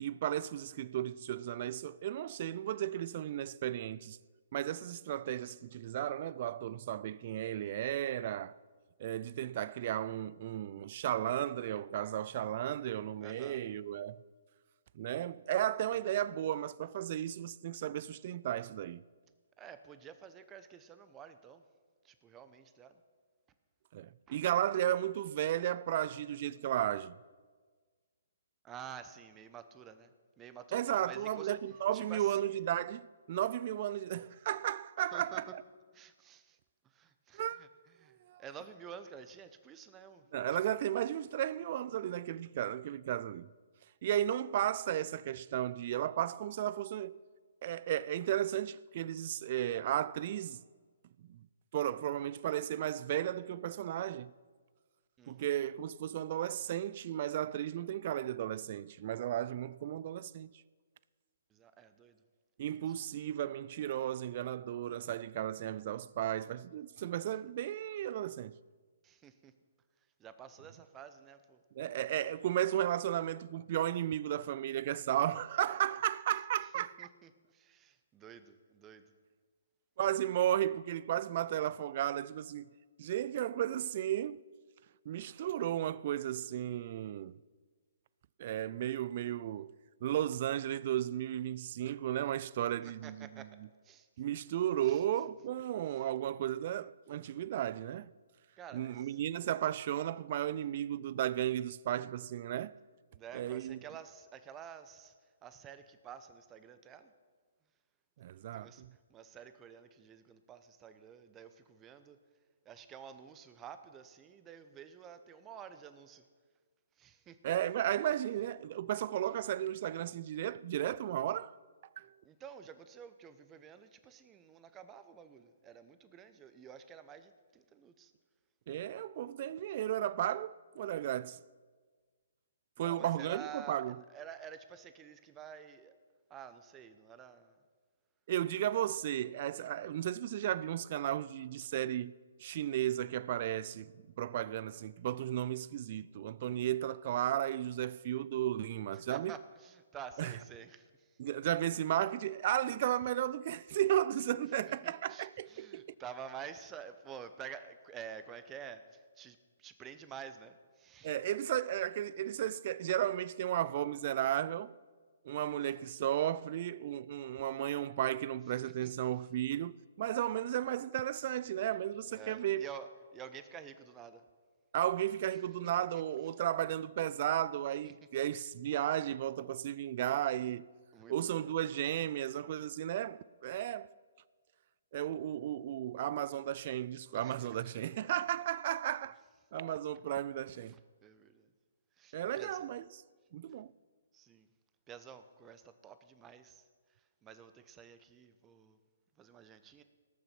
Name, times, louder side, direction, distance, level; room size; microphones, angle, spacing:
voice 1, 0.0-4.2 4.5-8.6 9.0-14.2 15.0-19.0 23.9-27.2 30.7-35.6 37.3-37.6 38.3-38.4 40.3-43.5 44.0-47.2 47.6-50.6 51.2-51.4 51.7-54.3 55.3-60.5 62.6-68.5 71.8-77.1 80.0-84.4 85.1-87.4 88.4-89.7 90.0-93.5 94.2-98.1 98.7-102.8 103.3-103.8 108.2-108.9 117.4-121.6 122.0-122.1 128.7-131.4 132.8-134.0 138.3-143.9 144.2-149.4 150.2-150.4 151.2-155.9 161.0-164.7 165.3-172.6 174.7-180.7 181.1-183.9 184.9-189.2 189.5-190.7 192.1-192.8 193.3-193.7, right 12 dB, 45° right, 0.3 m, -34 dB
voice 2, 13.2-13.6 15.9-16.0 19.6-21.6 22.0-23.0 24.3-24.4 28.6-30.1 30.4-31.5 31.9-32.5 35.1-35.4 35.9-36.6 36.9-37.7 38.0-40.5 55.2-55.5 61.5-62.2 62.7-62.8 69.0-69.5 70.2-71.6 76.7-79.0 92.8-93.5 93.8-94.1 94.8-95.0 98.6-99.2 103.1-105.1 105.4-107.1 108.5-108.8 109.1-112.2 112.7-116.2 117.0-117.4 122.2-128.1 132.8-133.8 134.1-135.9 136.3-137.6 148.9-150.9 154.7-161.1 168.6-168.9 172.1-174.2 177.8-177.9 180.9-181.5 187.1-187.7 190.6-191.5 192.0-192.6 194.1-194.5 194.9-196.6 197.2-198.8 199.2-199.8, right 8 dB, 20° right, 0.8 m, -50 dB
18.5 x 6.8 x 5.9 m
figure-of-eight pair, 130°, 0 cm